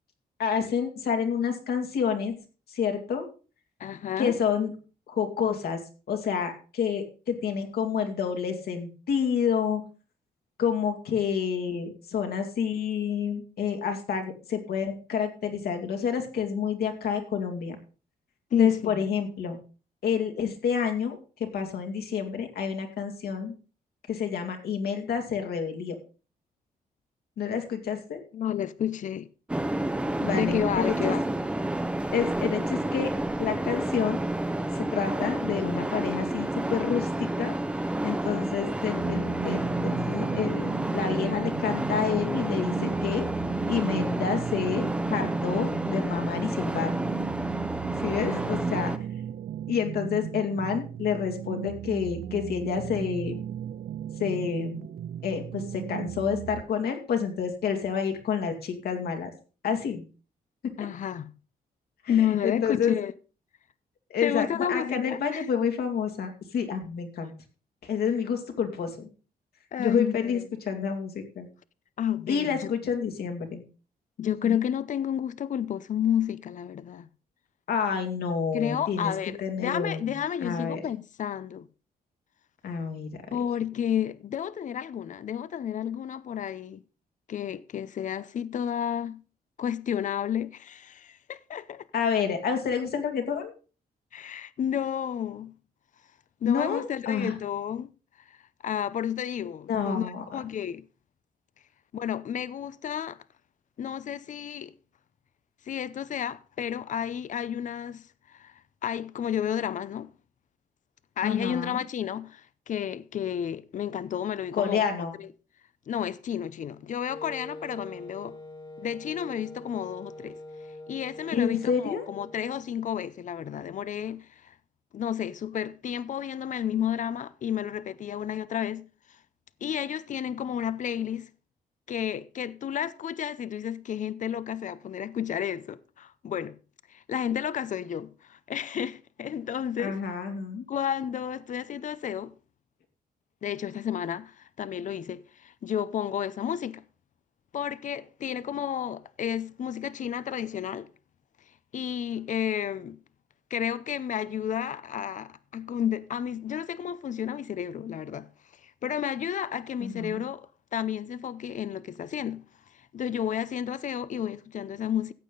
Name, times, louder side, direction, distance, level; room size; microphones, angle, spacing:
voice 1, 0.4-2.4 2.7-3.3 4.2-4.7 5.1-5.8 6.1-9.8 10.6-17.8 18.6-19.6 20.0-23.5 24.1-26.0 27.4-28.2 30.2-31.1 32.1-33.1 33.4-34.2 34.7-37.6 38.0-43.3 43.7-46.9 48.0-48.9 49.7-53.4 54.2-54.9 55.2-59.3 59.6-60.0 60.6-60.7 62.0-62.1 62.4-62.9 64.1-67.3 67.8-69.0 69.8-70.4 70.7-71.5 72.3-73.6 74.4-74.6 77.7-79.1 79.4-80.1 80.4-80.8 82.6-83.4 91.9-93.5 96.4-97.3 99.7-100.2 111.2-111.8 114.5-115.1 121.3-122.0 139.8-140.6 159.8-160.2, left 7 dB, 75° left, 2.4 m, -29 dB
voice 2, 3.8-4.4 18.5-19.0 28.3-29.3 30.3-31.2 48.2-48.4 60.8-61.3 62.1-63.1 64.2-65.5 69.7-70.4 72.0-72.7 74.2-77.1 78.5-81.7 83.3-86.8 87.3-89.2 89.6-91.9 94.1-95.5 96.4-97.9 98.3-98.4 98.6-100.9 101.9-103.2 103.8-104.7 105.7-110.1 111.2-114.8 115.2-115.3 115.9-118.4 118.8-120.4 120.9-124.6 124.9-129.2 129.6-131.3 131.9-136.6 136.9-140.0 140.7-142.3 143.4-146.8 147.5-150.9 151.7-153.0 153.5-158.3 158.6-162.4 162.7-165.1, left 9 dB, 50° left, 0.6 m, -31 dB
sound 1, 29.5-49.0, right 1 dB, 5° right, 0.8 m, -30 dB
sound 2, 39.0-56.6, right 10 dB, 65° right, 0.5 m, -36 dB
Wind instrument woodwind instrument, 117.1-122.8, left 2 dB, 30° left, 1.7 m, -44 dB
14.5 x 8.5 x 3.9 m
cardioid pair, 125°, 16 cm